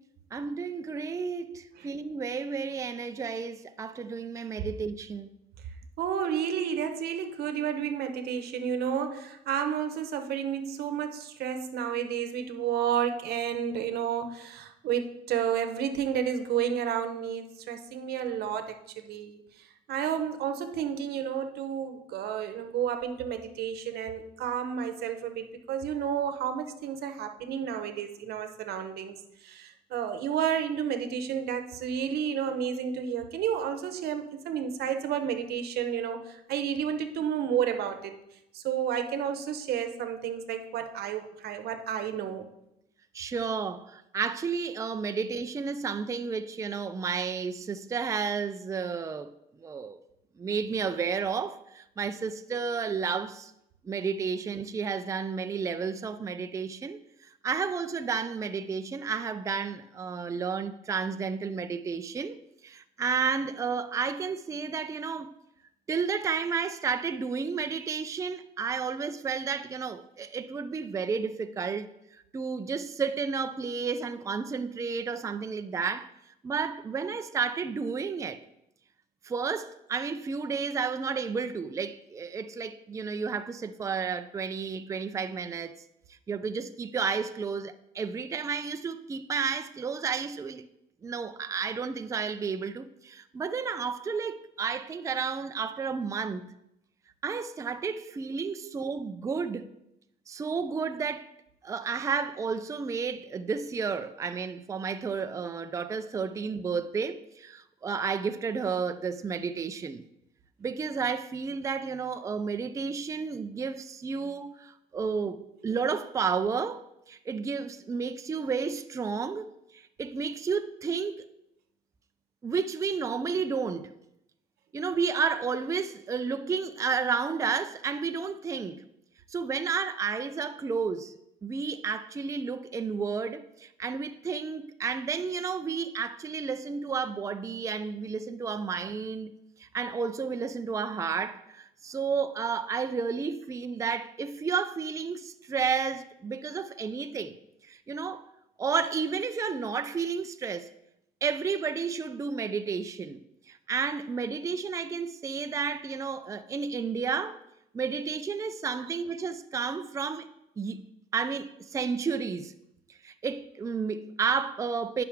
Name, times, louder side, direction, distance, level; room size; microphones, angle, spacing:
voice 1, 0.3-5.3 43.1-49.3 49.6-50.0 50.4-53.5 53.8-65.4 65.9-71.9 72.3-76.1 76.4-78.4 79.2-85.7 86.3-90.7 91.0-96.5 97.2-99.7 100.3-101.3 101.6-110.0 110.6-121.2 122.4-123.9 124.7-128.8 129.3-139.3 139.6-147.4 147.6-148.2 148.6-150.7 151.2-153.2 153.5-157.4 157.7-160.3 160.6-160.8 161.1-162.5 163.0-165.0, right 5 dB, 20° right, 0.4 m, -32 dB
voice 2, 6.0-18.8 19.0-19.4 19.9-29.1 29.4-38.2 38.5-42.5 98.6-98.7, right 8 dB, 70° right, 0.9 m, -31 dB
9.9 x 5.8 x 3.5 m
cardioid pair, 110°, 17 cm